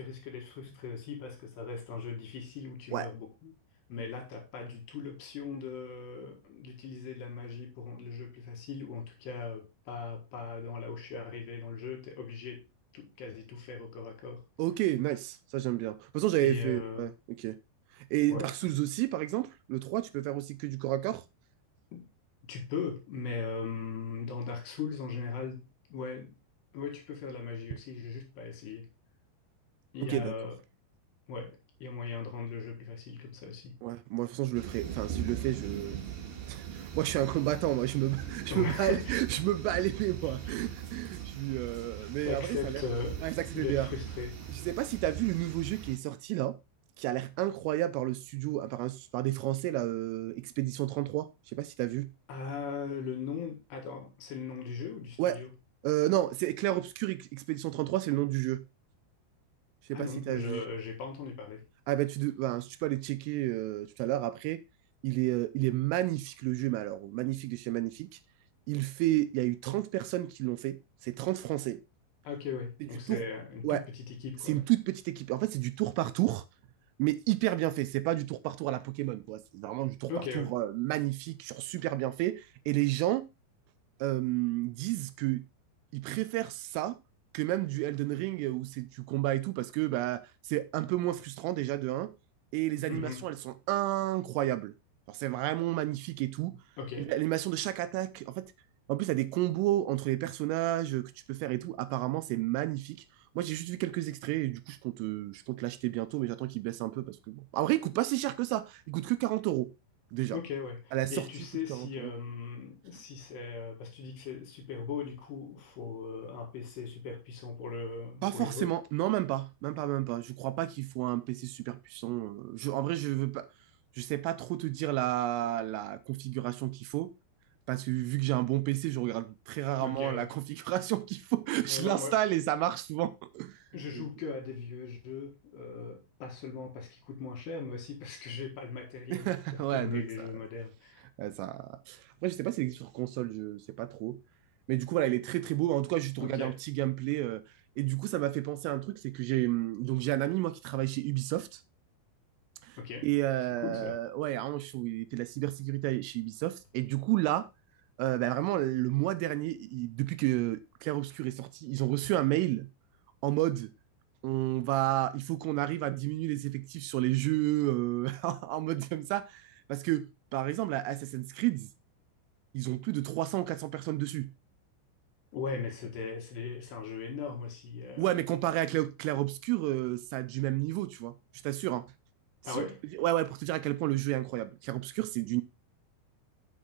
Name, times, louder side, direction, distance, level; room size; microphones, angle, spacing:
voice 1, 0.0-3.6 3.9-12.7 12.9-14.4 16.4-17.1 18.3-18.7 21.9-22.1 22.4-26.4 26.7-28.9 29.9-30.6 31.3-33.8 38.5-39.2 40.2-40.5 42.2-43.3 43.5-44.5 52.3-55.5 59.9-61.7 72.2-74.7 80.1-80.5 92.9-93.3 96.8-97.1 110.3-118.8 129.8-130.3 131.7-132.2 133.7-141.0 146.2-146.6 152.8-153.1 153.6-154.0 175.3-178.2 182.5-182.8, left 5 dB, 65° left, 3.2 m, -39 dB
voice 2, 14.6-17.1 17.4-17.6 18.1-21.2 30.0-30.3 33.8-36.0 36.5-42.8 43.2-43.9 44.5-46.6 47.0-52.1 55.2-55.4 55.8-58.6 59.9-60.6 61.9-64.6 65.0-68.1 68.7-71.8 72.8-73.2 73.6-73.8 74.5-76.4 77.0-83.3 84.0-85.5 85.9-87.0 87.3-92.1 92.5-94.7 95.1-96.6 97.0-98.5 98.9-103.0 103.4-109.7 110.1-110.4 110.9-111.3 111.7-112.1 118.2-123.5 124.0-127.1 127.7-133.6 133.9-134.1 139.1-140.3 141.2-144.2 144.7-147.4 147.8-151.6 152.6-157.5 158.0-162.7 163.2-163.7 164.2-171.7 172.5-174.3 178.0-181.2 181.4-181.9 182.5-182.7 182.9-185.4, right 16 dB, 90° right, 3.3 m, -31 dB
sound 1, 34.5-46.0, right 9 dB, 65° right, 3.1 m, -40 dB
7.8 x 6.4 x 3.6 m
omnidirectional pair, 5.7 m